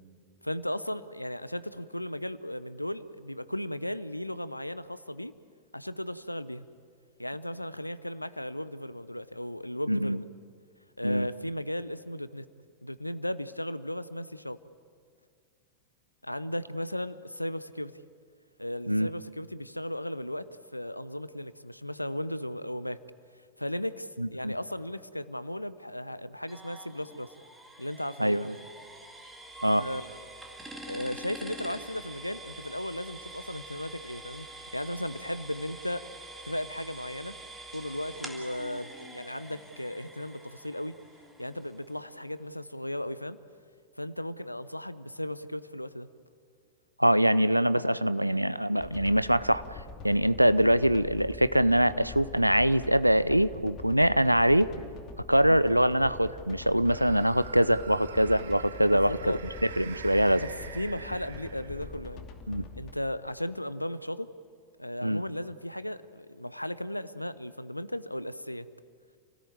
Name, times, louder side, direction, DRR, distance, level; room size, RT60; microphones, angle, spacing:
voice 1, 0.4-5.3 5.7-6.6 7.2-10.3 11.0-12.5 12.8-14.6 16.2-18.0 18.6-23.0 23.6-27.3 27.8-28.6 29.8-30.1 30.9-36.1 36.4-37.4 37.7-41.0 41.4-43.4 44.0-46.1 58.9-59.4 60.3-62.3 62.7-64.3 64.8-68.7, left 1 dB, 85° left, 16 dB, 0.8 m, -36 dB
voice 2, 9.9-10.2 11.0-11.3 18.9-19.1 24.2-24.6 28.2-28.5 29.6-29.9 47.0-49.6 50.0-54.7 55.3-59.4 59.8-60.4 62.5-62.7 65.0-65.2, equal, 90° right, 15 dB, 0.6 m, -23 dB
sound 1, 26.5-42.2, right 2 dB, 10° right, 3.4 m, -46 dB
sound 2, 48.8-62.9, left 4 dB, 35° left, 2.8 m, -45 dB
Monsters Scream, 56.8-62.0, right 7 dB, 65° right, 1.5 m, -46 dB
28.0 x 18.5 x 9.0 m, 2.1 s
figure-of-eight pair, 90°, 0 cm